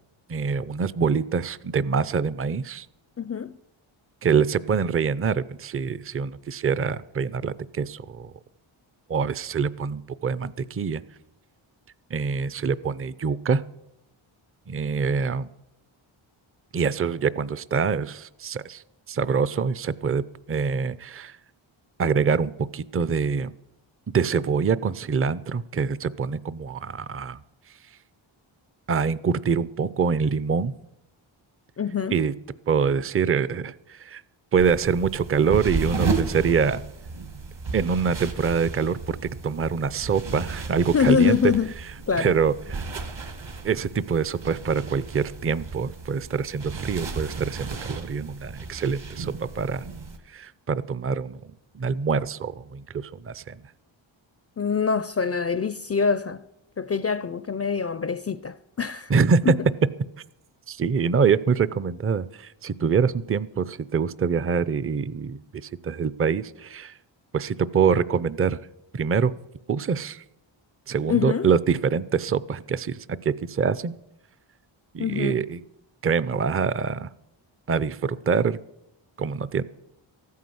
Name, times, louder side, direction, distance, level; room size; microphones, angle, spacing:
voice 1, 0.3-2.9 4.2-8.3 9.1-11.0 12.1-13.6 14.7-15.5 16.7-18.8 19.1-20.2 20.5-21.3 22.0-23.5 24.1-27.4 28.9-30.7 32.1-32.3 32.7-34.2 34.5-36.8 37.7-39.2 39.4-41.5 42.2-42.8 43.6-49.8 50.3-51.4 51.7-53.6 59.1-59.5 60.7-66.9 67.3-68.6 68.9-69.3 69.7-70.2 70.9-73.9 74.9-75.6 76.0-77.1 77.7-78.6 79.2-79.6, right 6 dB, 30° right, 0.5 m, -25 dB
voice 2, 3.2-3.5 31.8-32.2 40.9-41.7 42.1-42.3 54.6-56.4 56.8-59.1 59.5-59.6 71.1-71.5 75.0-75.4, left 6 dB, 30° left, 0.4 m, -24 dB
sound 1, 34.6-50.2, right 4 dB, 65° right, 2.3 m, -33 dB
15.0 x 9.5 x 7.8 m
cardioid pair, 70°, 49 cm